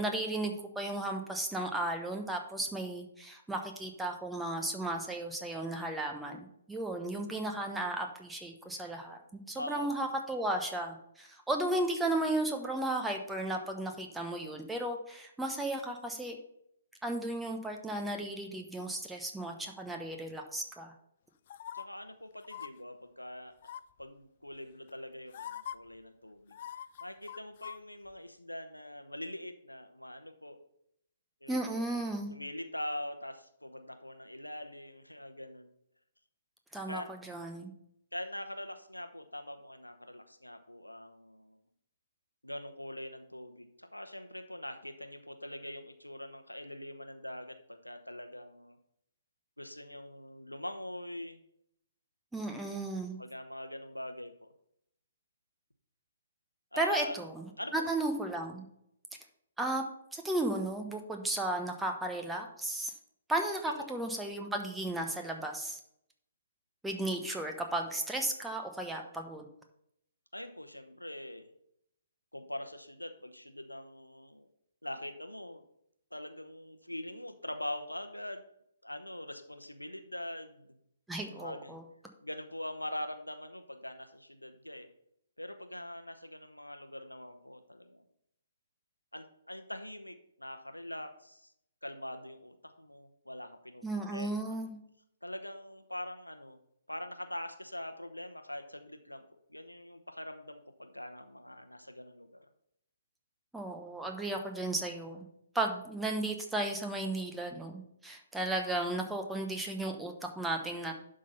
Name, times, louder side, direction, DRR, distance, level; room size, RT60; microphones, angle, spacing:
voice 1, 0.0-6.4 6.7-16.4 17.0-20.9 31.5-32.3 36.7-37.7 52.3-53.2 56.8-58.7 59.6-59.8 60.1-62.9 63.3-65.8 66.8-69.5 81.1-81.8 93.8-94.8 103.5-105.3 105.5-110.9, right 1 dB, 5° right, 2 dB, 1.0 m, -34 dB
voice 2, 9.6-9.9 21.7-23.5 24.0-30.6 31.4-35.7 36.9-37.1 38.1-41.6 42.4-48.8 49.6-51.4 53.2-54.5 56.7-57.2 57.6-57.8 63.8-63.9 70.3-71.5 72.3-74.5 74.8-75.6 76.1-78.4 78.8-80.7 81.3-81.8 82.2-84.9 85.4-88.0 89.1-91.5 91.8-94.6 95.2-96.6 96.9-99.2 99.5-102.4, left 1 dB, 90° left, 7 dB, 0.9 m, -43 dB
sound 1, 21.5-21.8 22.4-22.7 23.6-24.0 24.9-25.0 25.3-25.8 26.5-27.8 28.1-28.2, left 10 dB, 45° left, 0.3 m, -43 dB
11.5 x 3.8 x 5.5 m, 0.75 s
figure-of-eight pair, 125°, 0 cm